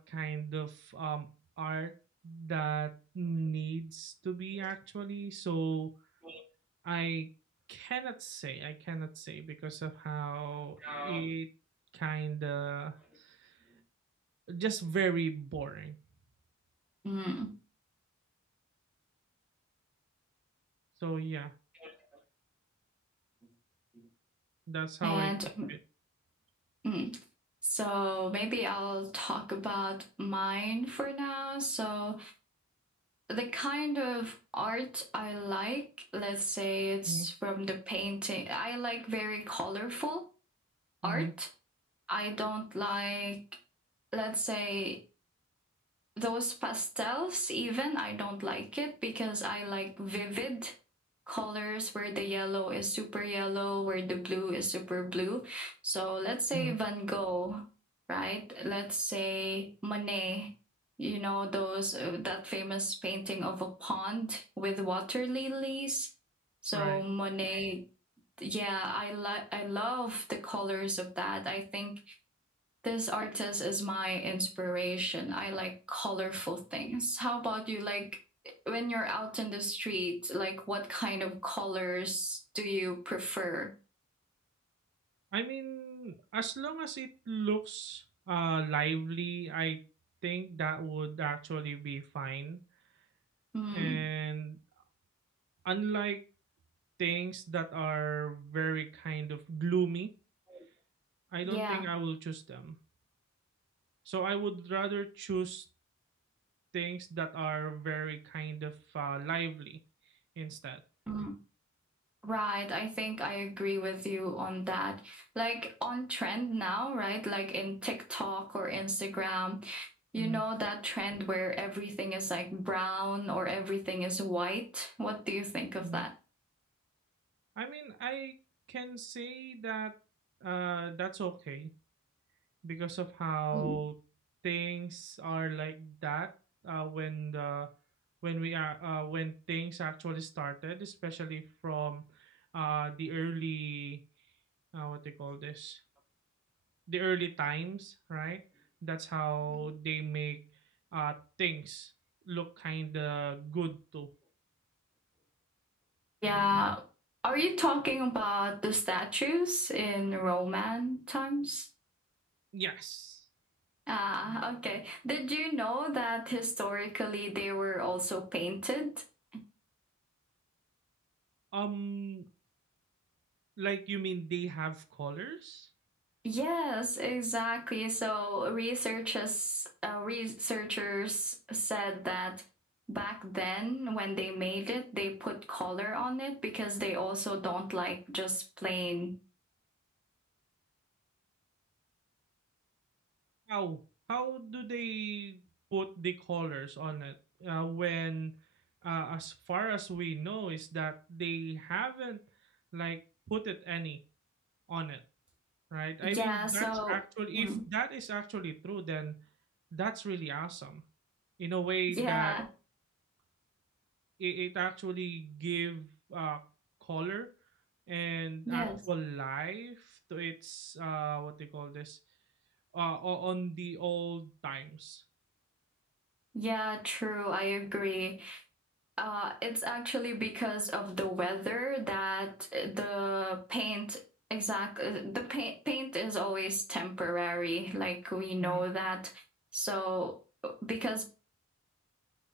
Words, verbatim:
kind of um, art that needs to be actually. So I cannot say, I cannot say because of how it kind of just very boring. Mm. So yeah, that's how I And took it. mm, so maybe I'll talk about mine for now. So the kind of art I like, let's say it's Mm-hmm. from the painting. I like very colorful Mm-hmm. art. I don't like, let's say, those pastels, even. I don't like it because I like vivid colors where the yellow is super yellow, where the blue is super blue. So let's say Mm-hmm. Van Gogh, right? Let's say Monet, you know, those uh, that famous painting of a pond with water lilies. So Right. Monet, yeah, I like I love the colors of that. I think this artist is my inspiration. I like colorful things. How about you? Like when you're out in the street, like what kind of colors do you prefer? I mean, as long as it looks uh lively, I think that would actually be fine. Mm, And unlike things that are very kind of gloomy, I don't think yeah. I will choose them. So I would rather choose things that are very kind of uh, lively instead. Mm. Right. I think I agree with you on that. Like on trend now, right? Like in TikTok or Instagram, you Mhm. know that trend where everything is like brown or everything is white. What do you think of Mhm. that? I mean, I can say that uh, that's okay because of Mm, how things are like that uh, when the when we are uh, when things actually started, especially from uh, the early uh, what they call this the early times, right? That's how they make uh, things look kind of good too. yeah. Are you talking about the statues in Roman times? Yes. Ah, okay. Did you know that historically they were also painted? Um, like you mean they have colors? Yes, exactly. So researchers uh, researchers said that back then when they made it, they put color on it because they also don't like just plain. How how do they put the colors on it? Uh, when uh, as far as we know is that they haven't like put it any on it, right? I Yeah, mean that's so actually if mm, that is actually true, then that's really awesome. In a way that yeah. it, it actually give uh color and Yes. actual life to its uh what they call this uh o- on the old times. Yeah, true. I agree. Uh, it's actually because of the weather that the paint exactly the paint paint is always temporary. Like we Mhm. know that. So because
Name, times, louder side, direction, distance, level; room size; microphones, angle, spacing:
voice 1, 0.0-1.9 2.2-5.9 6.8-7.3 7.7-10.8 11.0-11.5 11.9-13.5 14.5-16.0 21.0-21.5 24.7-25.3 25.7-25.8 37.1-37.3 41.0-41.3 56.5-56.7 66.7-67.0 85.3-89.8 90.2-92.6 93.7-94.6 95.6-96.2 97.0-100.1 101.3-102.8 104.1-105.6 106.7-109.8 110.4-110.8 120.1-120.4 125.8-126.1 127.6-128.3 128.7-129.9 130.4-131.7 132.6-134.0 134.4-136.3 136.6-137.7 138.2-144.0 144.7-145.8 146.9-148.4 148.8-150.5 150.9-151.9 152.3-154.1 162.5-163.2 171.5-172.3 173.6-175.7 193.5-193.8 194.1-195.4 195.7-197.1 197.4-198.3 198.8-202.2 202.7-203.0 203.3-204.0 204.7-205.0 205.7-209.2 209.7-210.8 211.4-212.3 214.2-216.4 216.8-217.3 217.9-222.0 222.7-225.0 238.4-238.6, right 6 dB, 60° right, 0.3 m, -36 dB
voice 2, 10.8-11.3 17.0-17.5 21.8-21.9 23.9-24.1 25.0-25.7 26.8-27.2 27.6-32.3 33.3-40.2 41.0-41.5 42.1-43.4 44.1-45.0 46.2-50.7 51.3-57.7 58.1-60.5 61.0-66.1 66.6-67.8 68.4-72.1 72.8-78.1 78.7-83.7 93.5-94.0 100.5-100.7 101.4-101.9 111.1-111.3 112.2-119.9 120.1-126.1 133.5-133.8 156.2-156.8 157.2-161.7 163.9-169.0 169.3-169.4 176.2-182.4 182.9-189.1 206.0-207.0 207.3-207.6 212.0-212.5 218.5-218.8 226.3-228.4 229.0-234.0 234.3-239.2 239.5-240.1 240.4-241.0, right 1 dB, 5° right, 0.6 m, -34 dB
3.2 x 2.1 x 3.7 m
head